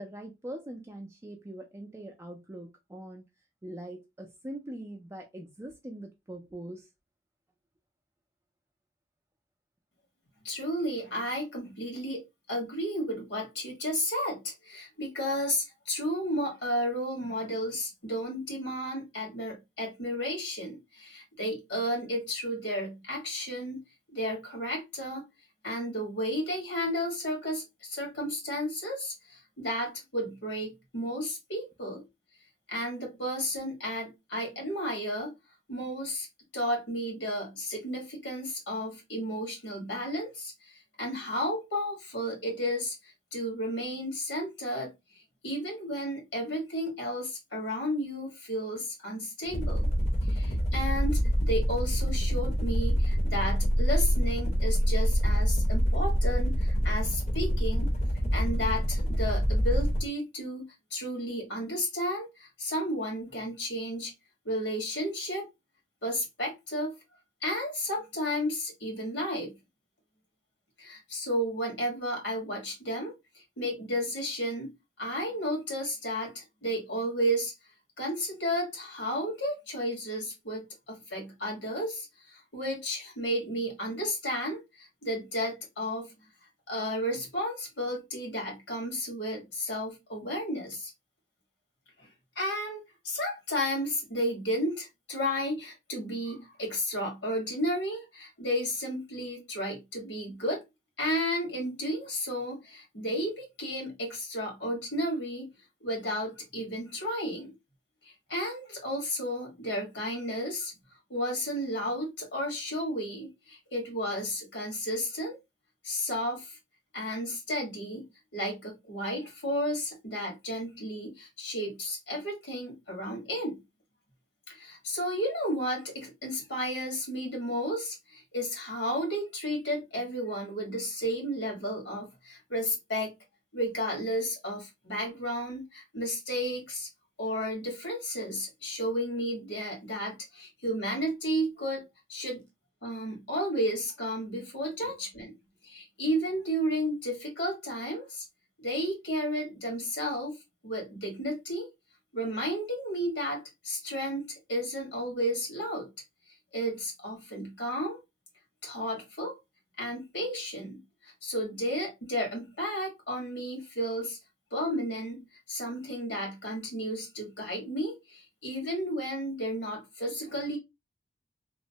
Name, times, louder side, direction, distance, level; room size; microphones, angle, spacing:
voice 1, 0.0-3.2 3.6-6.9 144.8-144.9, right 1 dB, 15° right, 0.3 m, -42 dB
voice 2, 10.4-23.8 24.1-25.2 25.6-32.0 32.7-35.4 35.7-36.3 36.5-40.7 41.0-42.9 43.3-44.9 45.4-49.9 50.2-57.9 58.3-64.1 64.4-65.5 66.0-67.0 67.4-69.6 70.8-77.5 78.0-86.1 86.7-90.9 92.0-92.1 92.3-100.6 101.0-105.5 105.8-107.5 108.0-110.7 111.1-115.4 115.8-116.6 116.9-118.0 118.3-123.6 124.5-133.1 133.5-136.9 137.2-141.8 142.1-142.5 142.8-145.3 145.6-148.2 148.6-151.7 152.1-155.9 156.5-158.0 158.6-159.4 159.8-164.2 164.5-170.6, equal, 90° left, 1.6 m, -33 dB
sound 1, 49.4-60.1, equal, 40° left, 0.6 m, -26 dB
3.0 x 2.1 x 2.7 m
head